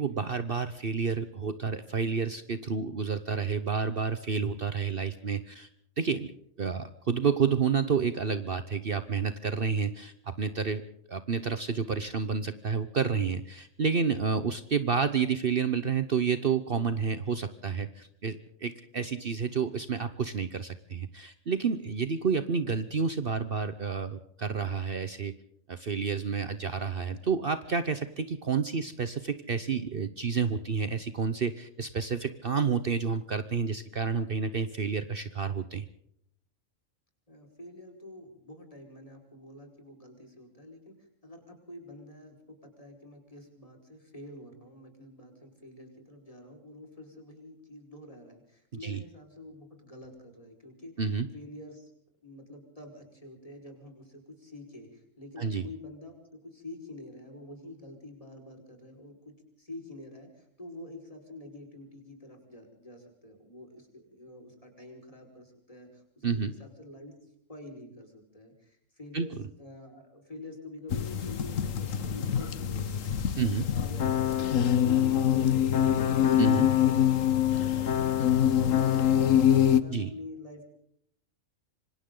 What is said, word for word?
वो बार-बार फेलियर होता रहे फेलियर्स के थ्रू गुज़रता रहे, बार-बार फेल होता रहे लाइफ़ में। देखिए अ, खुद ब खुद होना तो एक अलग बात है कि आप मेहनत कर रहे हैं, अपने तरह अपने तरफ से जो परिश्रम बन सकता है वो कर रहे हैं। लेकिन अ, उसके बाद यदि फेलियर मिल रहे हैं तो ये तो कॉमन है, हो सकता है। ए एक ऐसी चीज़ है जो इसमें आप कुछ नहीं कर सकते हैं। लेकिन यदि कोई अपनी गलतियों से बार-बार अ, कर रहा है ऐसे अ, फेलियर्स में अ, जा रहा है, तो आप क्या कह सकते हैं कि कौन-सी स्पेसिफ़िक ऐसी अ, चीज़ें होती हैं, ऐसी कौन से स्पेसिफ़िक काम होते हैं जो हम करते हैं जिसके कारण हम कहीं न कहीं फेलियर का शिकार होते हैं? अ, फेलियर तो बहुत टाइप मैंने आपको बोला कि वो गलती से होता है, लेकिन अगर अब कोई बंदा है उसको पता है कि मैं किस बात से फेल हो रहा हूँ, मैं किस बात से फेलियर की तरफ जा रहा हूँ और वो फिर से वही चीज़ दोहरा रहा है, मेरे जी। हिसाब से वो बहुत गलत कर रहा है क्योंकि हुँ, हुँ। फेलियर्स मतलब तब अच्छे होते हैं जब हम उससे कुछ सीखें। लेकिन हाँ अगर जी। कोई बंदा उससे कुछ सीख ही नहीं रहा है, वो वही गलती बार-बार कर रहा है और कुछ सीख ही नहीं रहा है, तो वो एक हिसाब से नेगेटिविटी की तरफ जा जा सकता है। वो इसके अ, उसका टाइम खराब कर सकता है, हुँ, उसकी एक हुँ। हिसाब से लाइफ स्पॉइल ही कर सकता है। फेलियर्स बिल्कुल। अ, फेलियर्स कभी-कभी ऐसे भी होते हैं जब हम गिव अप कर देते हैं। हुँ, हुँ। गिव अप करने के बाद हम फिर से हुँ, हुँ। अ, फिर से स्टार्ट करते हैं, फिर से दोबारा जी। अपनी लाइफ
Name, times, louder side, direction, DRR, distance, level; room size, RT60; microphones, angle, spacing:
voice 1, 0.0-5.7 6.0-6.3 6.6-10.8 11.1-25.3 25.7-35.8 48.8-49.0 51.0-51.3 55.4-55.6 66.2-66.5 69.1-69.3 73.4-73.6 76.4-76.7 79.9-80.1, right 5 dB, 50° right, 11 dB, 1.1 m, -30 dB
voice 2, 37.3-51.0 51.3-51.9 52.2-80.7, left 1 dB, 25° left, 2 dB, 5.2 m, -47 dB
sound 1, 70.9-79.8, left 10 dB, 80° left, 1.4 m, -24 dB
26.5 x 25.5 x 3.9 m, 0.70 s
omnidirectional pair, 1.3 m